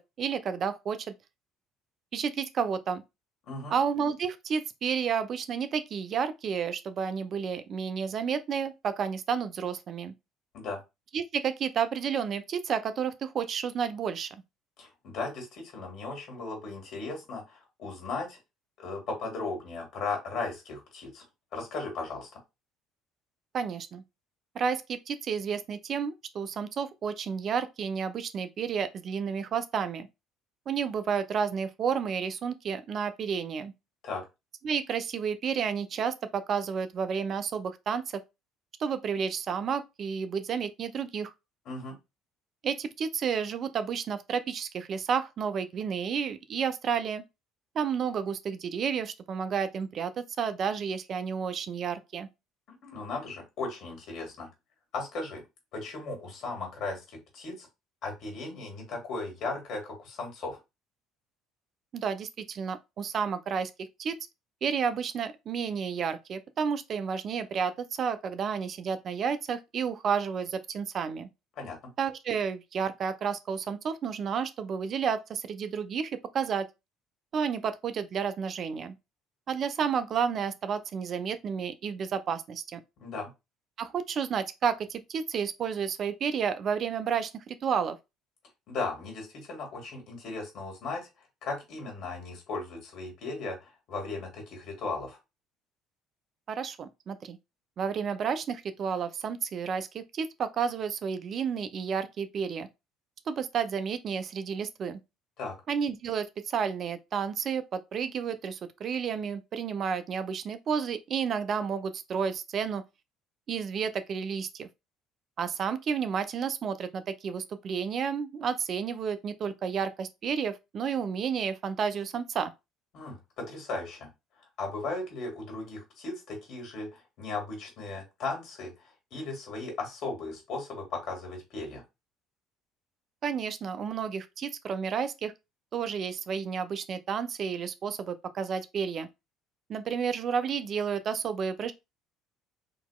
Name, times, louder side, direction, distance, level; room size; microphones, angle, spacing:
voice 1, 0.2-1.1 2.1-3.0 3.7-10.1 11.1-14.4 23.5-24.0 24.5-30.1 30.7-33.7 34.6-38.2 38.8-41.3 42.6-47.2 47.7-52.3 61.9-64.1 64.6-71.3 72.0-76.7 77.3-79.0 79.5-82.8 83.8-88.0 96.5-97.4 97.8-102.7 103.3-105.0 105.7-112.8 113.5-114.7 115.4-122.5 133.2-135.3 135.7-139.1 139.7-141.7, right 6 dB, 50° right, 0.5 m, -31 dB
voice 2, 3.5-3.8 10.5-10.8 14.8-18.4 18.8-21.2 21.5-22.3 34.0-34.2 41.7-42.0 52.8-54.5 54.9-55.4 55.7-57.7 58.0-60.6 71.6-71.8 83.0-83.3 88.7-91.1 91.4-95.2 105.4-105.5 122.9-124.1 124.6-131.8, left 3 dB, 60° left, 1.8 m, -36 dB
3.8 x 2.8 x 2.3 m
hypercardioid pair, 65°, 0 cm